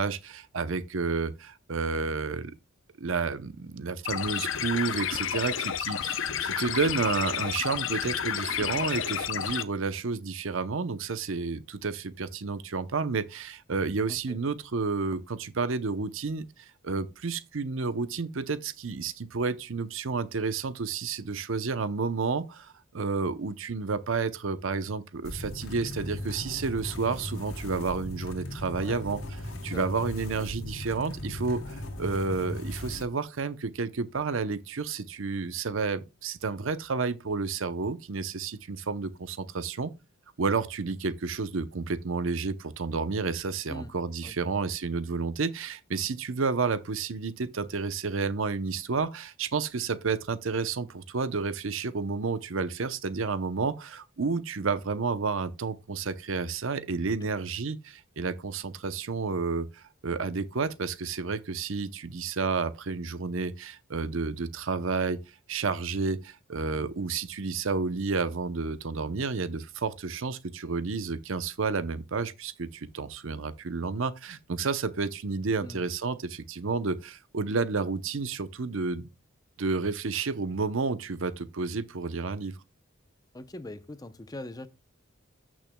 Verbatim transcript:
avec heu heu, la la fameuse cuve et cetera qui qui qui te donnent un un charme peut-être différent et te font vivre la chose différemment. Donc ça, c'est tout à fait pertinent que tu en parles. Mais, heu, il y a aussi OK. une autre, heu, quand tu parlais de routine, heu, plus qu'une routine, peut-être ce qui ce qui pourrait être une option intéressante aussi, c'est de choisir un moment, heu, où tu ne vas pas être, heu, par exemple, heu, fatigué. C'est-à-dire que si c'est le soir, souvent tu vas avoir une journée de travail avant, tu vas Ouais. avoir une énergie différente. Il faut, heu, il faut savoir quand même que quelque part la lecture, c'est tu ça va c'est un vrai travail pour le cerveau qui nécessite une forme de concentration. Ou alors tu lis quelque chose de complètement léger pour t'endormir et ça, c'est Mmh. encore OK. différent et c'est une autre volonté. Mais si tu veux avoir la possibilité de t'intéresser réellement à une histoire, je pense que ça peut être intéressant pour toi de réfléchir au moment où tu vas le faire, c'est-à-dire un moment où tu vas vraiment avoir un temps consacré à ça et l'énergie et la concentration, heu heu, adéquate. Parce que c'est vrai que si tu lis ça après une journée, heu, de de travail chargée, heu, ou si tu lis ça au lit avant de t'endormir, il y a de fortes chances que tu relises quinze fois la même page puisque tu t'en souviendras plus le lendemain. Donc ça, ça peut être une idée Mmh. intéressante effectivement de au-delà de la routine, surtout de de réfléchir au moment où tu vas te poser pour lire un livre. OK, bah, écoute, en tout cas, déjà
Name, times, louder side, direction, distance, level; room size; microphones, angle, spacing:
voice 1, 0.0-2.5 3.0-29.2 29.6-39.9 40.4-65.2 65.5-79.1 79.6-82.6, right 4 dB, 65° right, 0.7 m, -31 dB
sound 1, 4.0-9.6, left 8 dB, 65° left, 0.6 m, -31 dB
sound 2, 25.2-33.0, left 1 dB, 80° left, 2.2 m, -37 dB
voice 2, 83.3-84.7, left 1 dB, 20° left, 0.6 m, -41 dB
14.5 x 6.2 x 2.2 m
head